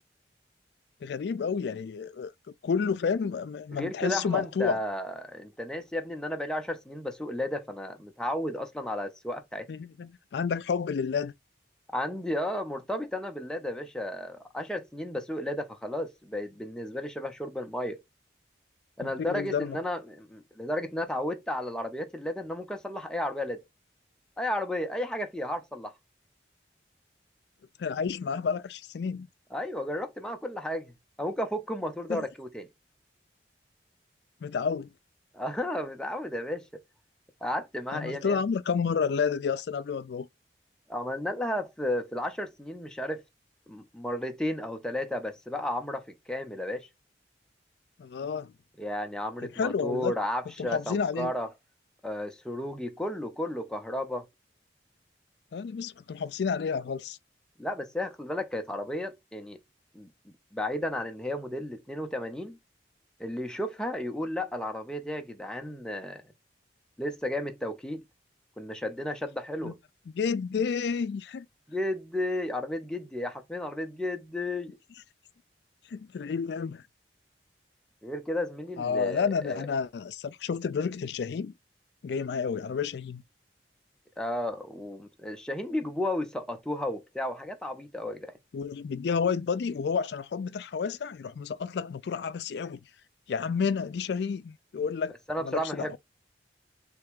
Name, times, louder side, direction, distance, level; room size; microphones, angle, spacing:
voice 1, 1.0-2.3 2.6-4.8 9.7-11.3 19.0-19.8 27.8-29.3 32.1-32.3 34.4-34.9 37.9-40.3 48.0-48.5 49.6-50.1 50.6-51.3 55.5-57.2 69.6-69.7 70.2-71.5 75.9-76.8 78.8-81.5 82.0-83.2 88.5-92.8 93.3-95.1 95.4-96.0, left 6 dB, 70° left, 0.4 m, -30 dB
voice 2, 3.7-9.7 11.9-18.0 19.0-23.6 24.4-25.9 29.5-32.7 35.3-36.7 37.4-38.4 40.9-43.2 43.7-46.9 48.8-51.5 52.0-54.3 57.6-59.6 59.9-62.6 63.2-66.2 67.0-68.1 68.6-69.8 71.7-74.8 78.0-79.6 84.2-88.3 95.3-96.0, left 1 dB, 5° left, 0.5 m, -33 dB
3.4 x 3.4 x 3.6 m
head